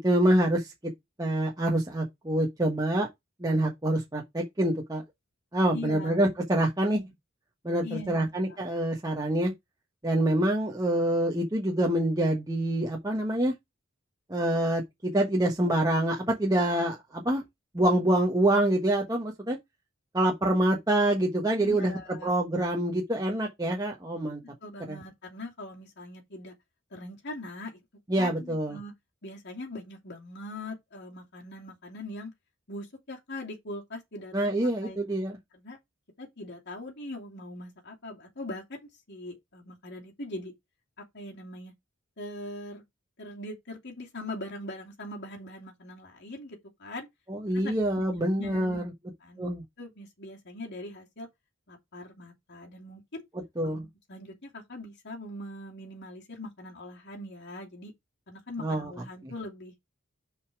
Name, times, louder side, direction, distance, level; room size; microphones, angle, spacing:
voice 1, 0.0-0.7 1.2-3.1 3.4-5.0 5.5-7.0 7.6-9.5 10.0-13.5 14.3-17.4 17.7-19.6 20.1-24.4 24.9-25.0 28.1-28.8 34.3-35.4 47.3-48.9 49.4-49.6 53.6-53.8 58.6-58.9 59.2-59.3, right 1 dB, 20° right, 1.2 m, -26 dB
voice 2, 5.7-6.3 6.6-6.7 7.8-8.3 21.6-22.3 24.6-26.5 26.9-27.8 28.2-28.9 29.2-32.3 32.7-34.5 34.8-35.0 35.5-35.8 36.2-40.5 41.0-41.7 42.2-42.8 43.2-47.1 47.5-48.9 49.2-49.5 49.8-51.3 51.7-53.2 53.6-57.9 58.3-59.8, left 2 dB, 55° left, 2.7 m, -41 dB
6.7 x 5.1 x 4.7 m
head